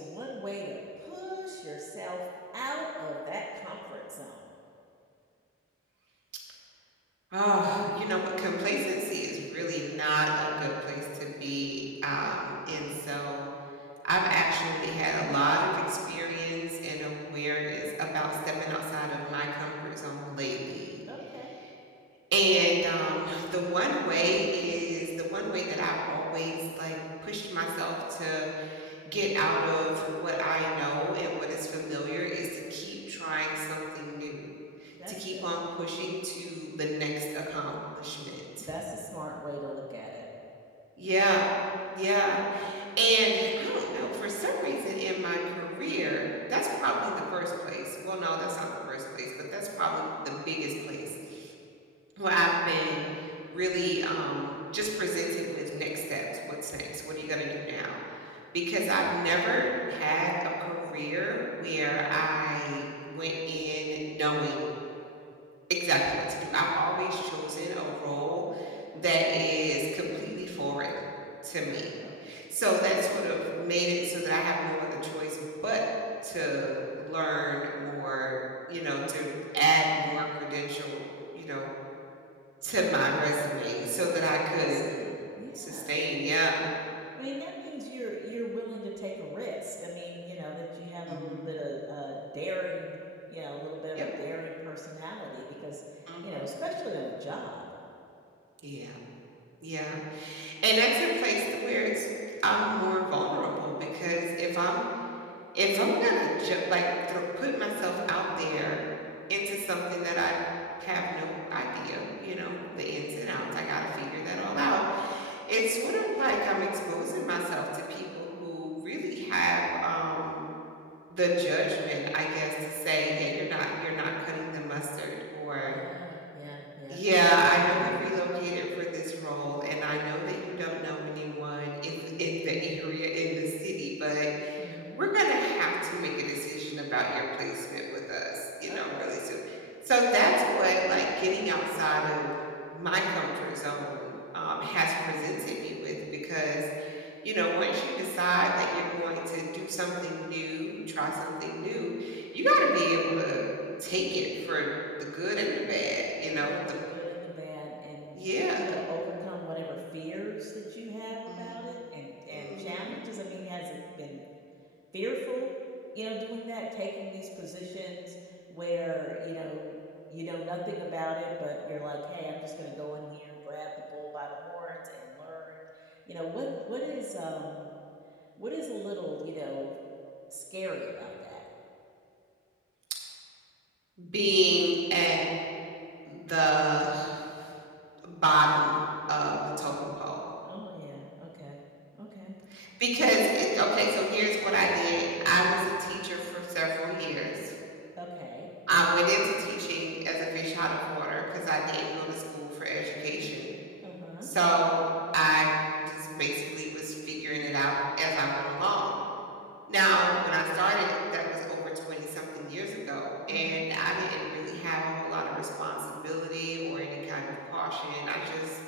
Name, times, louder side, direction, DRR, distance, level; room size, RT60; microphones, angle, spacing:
voice 1, 0.0-4.5 21.1-21.6 29.0-29.3 34.9-35.5 38.6-40.3 68.9-69.3 71.7-72.3 84.0-86.0 87.1-93.0 93.3-97.6 112.6-112.8 125.6-127.0 127.7-128.1 134.6-135.0 138.7-139.2 152.3-152.5 156.3-158.1 158.6-164.2 164.9-165.5 165.9-169.8 170.1-177.7 178.4-179.7 180.3-181.4 190.4-191.6 192.0-192.4 193.0-193.2 198.0-198.5 203.8-204.3 213.3-213.7, equal, 20° right, -4 dB, 1.1 m, -38 dB
voice 2, 7.3-13.5 14.0-21.0 22.3-34.5 34.8-38.7 41.0-41.5 41.9-51.5 52.2-64.7 65.7-71.1 71.4-71.9 72.2-75.4 75.6-75.8 76.2-78.4 78.7-81.0 81.3-81.7 82.6-84.8 85.6-86.7 91.1-91.5 94.0-94.1 96.1-96.5 98.6-99.0 99.6-102.1 102.4-104.9 105.5-108.8 109.3-110.4 110.8-120.4 121.1-122.5 122.8-125.8 126.9-134.7 134.9-142.3 142.7-146.0 146.2-153.5 153.8-156.6 158.1-158.6 161.3-161.6 162.3-162.9 184.0-185.2 186.0-187.5 188.0-190.2 192.5-197.6 198.7-203.5 204.3-204.9 205.1-205.5 205.9-208.9 209.7-218.5, right 1 dB, 75° right, -1 dB, 1.7 m, -29 dB
14.5 x 7.8 x 3.7 m, 2.6 s
head